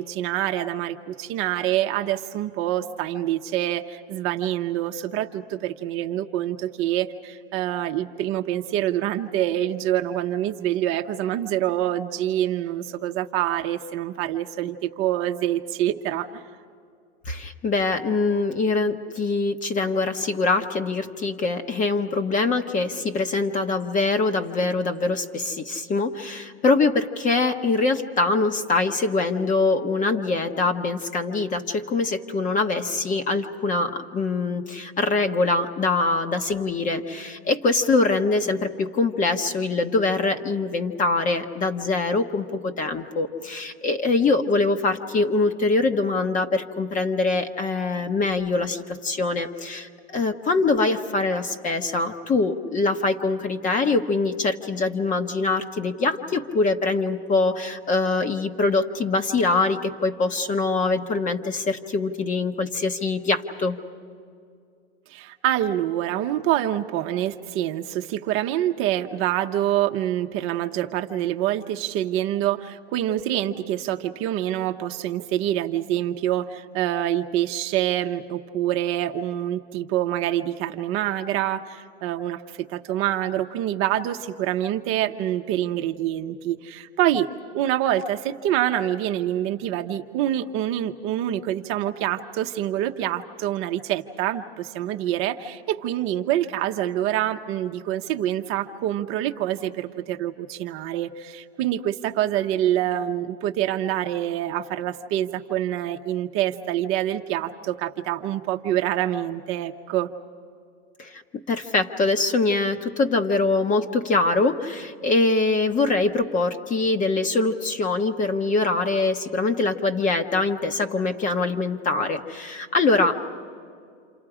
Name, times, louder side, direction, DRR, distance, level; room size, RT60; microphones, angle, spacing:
voice 1, 0.0-16.4 65.1-87.3 87.5-110.1, right 12 dB, 40° right, 6 dB, 0.9 m, -26 dB
voice 2, 17.3-63.8 111.0-111.2 111.5-123.2, left 3 dB, 25° left, 7 dB, 1.1 m, -23 dB
28.5 x 26.5 x 5.0 m, 2.3 s
hypercardioid pair, 125°, 33 cm